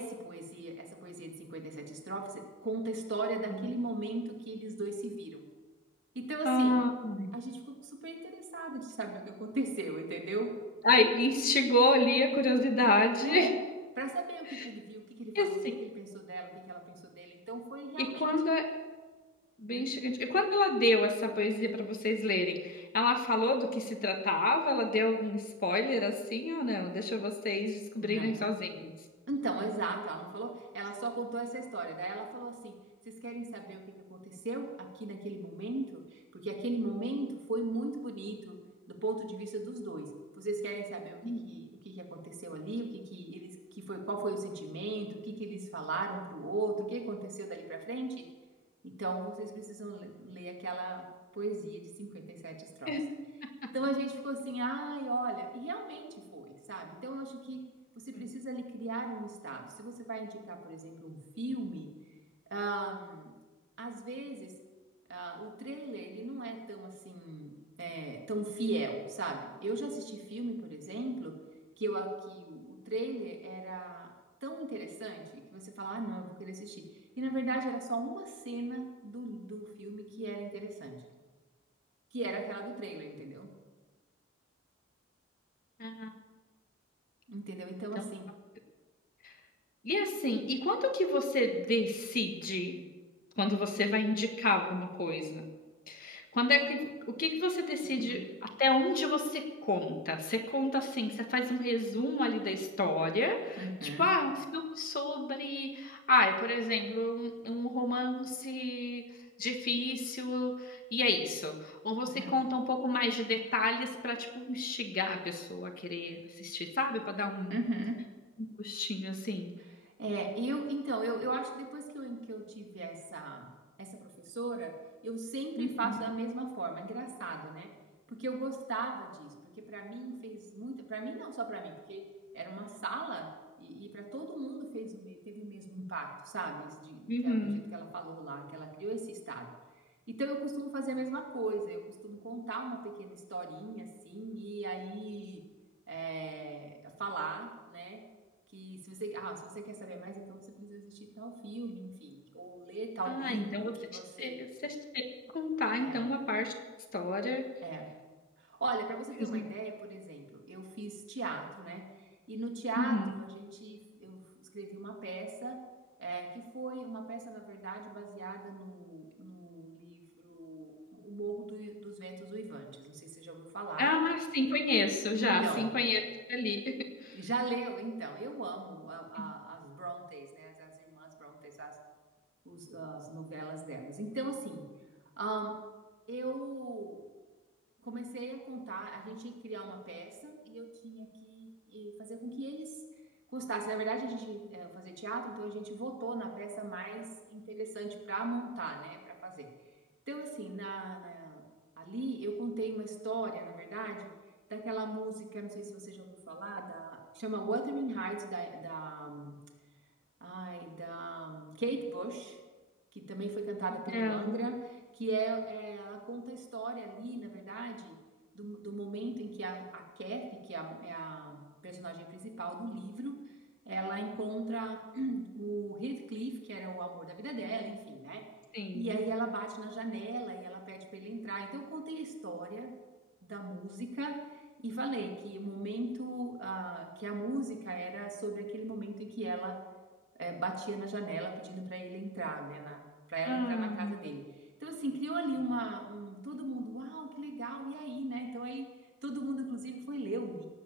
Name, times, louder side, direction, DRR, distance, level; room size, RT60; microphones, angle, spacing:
voice 1, 0.0-5.4 6.1-6.8 7.3-10.5 13.2-13.5 14.0-18.3 19.7-19.9 28.0-28.6 29.3-32.7 33.2-33.8 34.1-38.6 38.9-40.1 40.4-48.2 48.8-51.1 51.3-52.9 53.7-57.6 58.1-61.9 62.5-63.3 63.8-64.5 65.1-67.5 67.8-71.3 71.8-74.1 74.4-75.2 75.5-81.0 82.1-83.5 87.3-88.3 98.1-98.2 103.6-104.1 112.1-112.3 117.5-118.0 119.6-123.5 123.8-124.7 125.0-127.7 128.1-129.3 129.7-132.0 132.3-133.3 133.6-139.5 140.2-145.4 145.9-148.0 148.5-154.4 155.8-156.0 157.6-157.9 158.5-161.8 162.3-164.2 164.5-165.6 166.0-173.9 175.2-175.7 177.1-181.7 182.4-184.6 185.2-185.5 186.1-187.0 187.8-192.7 193.3-199.5 200.1-201.4 201.8-204.1 204.5-209.4 210.2-212.4 212.9-218.0 218.3-223.2 223.7-228.2 228.7-232.7 233.2-239.5 240.1-242.8 243.1-244.2 244.6-248.7 249.0-250.4, right 2 dB, 75° right, 2 dB, 2.5 m, -38 dB
voice 2, 6.4-7.3 10.8-13.5 15.3-15.5 18.0-18.7 19.6-28.9 41.2-41.4 52.9-53.0 58.1-58.2 85.8-86.1 89.2-89.3 89.8-92.8 93.4-95.4 95.9-98.3 98.6-109.0 109.4-117.6 118.6-119.5 125.6-126.0 137.1-137.7 153.1-153.7 154.2-155.0 155.3-156.5 156.9-157.4 159.2-159.5 162.8-163.1 173.8-176.0 176.3-176.7 177.0-177.2 179.2-179.3 213.9-214.4 228.5-229.0 243.3-244.0, left 2 dB, 45° left, 5 dB, 1.6 m, -30 dB
17.0 x 7.7 x 7.5 m, 1.3 s
head